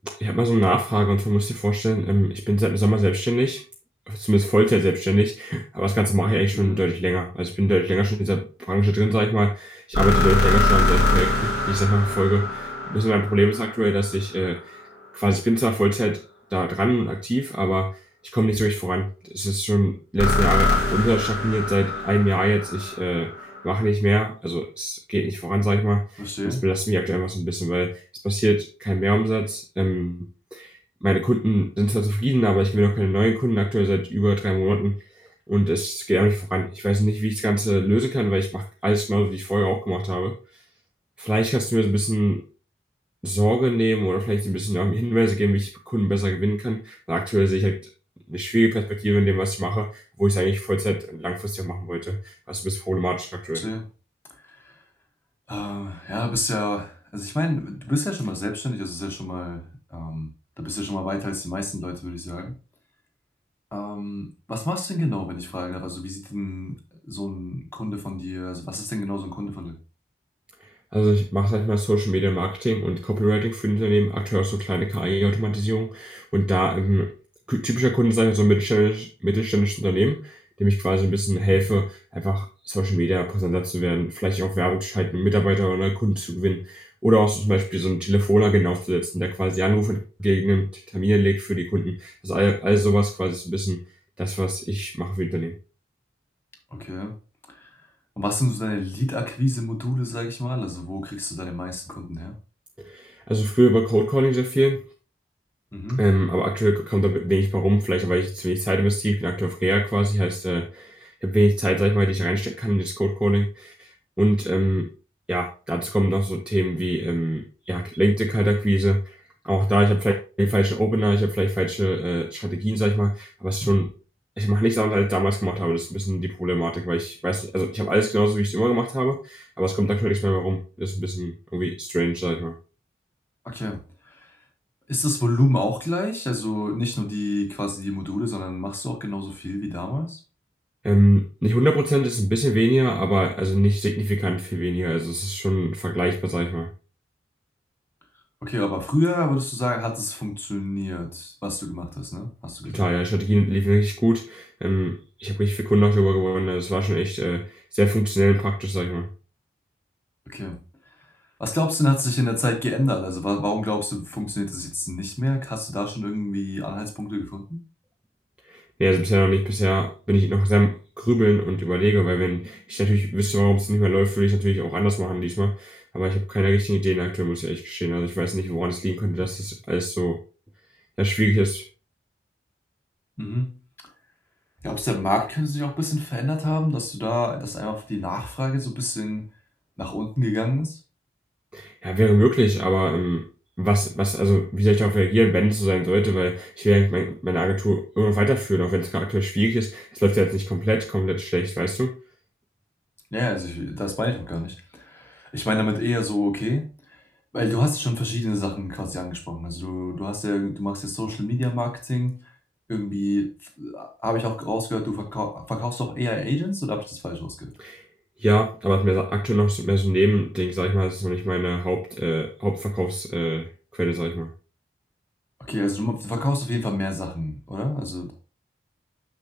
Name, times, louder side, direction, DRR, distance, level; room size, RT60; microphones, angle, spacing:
voice 1, 0.1-3.6 4.1-14.8 15.1-16.2 16.5-18.0 18.3-40.6 41.2-42.4 43.2-47.8 48.3-53.6 70.6-77.1 77.5-93.8 94.2-95.5 102.8-104.8 106.0-114.9 115.3-119.2 119.4-123.9 124.4-132.5 140.8-146.7 152.7-159.1 168.4-180.2 181.0-181.6 191.5-193.3 193.6-202.0 217.6-217.8 218.2-224.3, right 1 dB, 5° right, 1 dB, 0.5 m, -22 dB
sound 1, 9.9-14.0 20.2-23.3, left 2 dB, 65° left, 1.9 m, -22 dB
voice 2, 26.2-26.6 53.5-53.8 54.6-54.7 55.5-59.6 59.9-60.3 60.6-62.6 63.7-66.8 67.1-69.7 96.7-97.1 97.6-97.7 98.2-102.3 105.7-106.0 133.4-133.8 134.1-134.2 134.9-140.2 148.4-152.8 160.3-160.6 161.4-167.6 183.2-183.5 184.6-189.2 189.8-190.8 203.1-207.0 207.3-212.2 212.7-213.3 213.6-217.5 225.5-228.1, left 1 dB, 15° left, 3 dB, 1.1 m, -27 dB
6.5 x 6.4 x 2.8 m, 0.34 s
head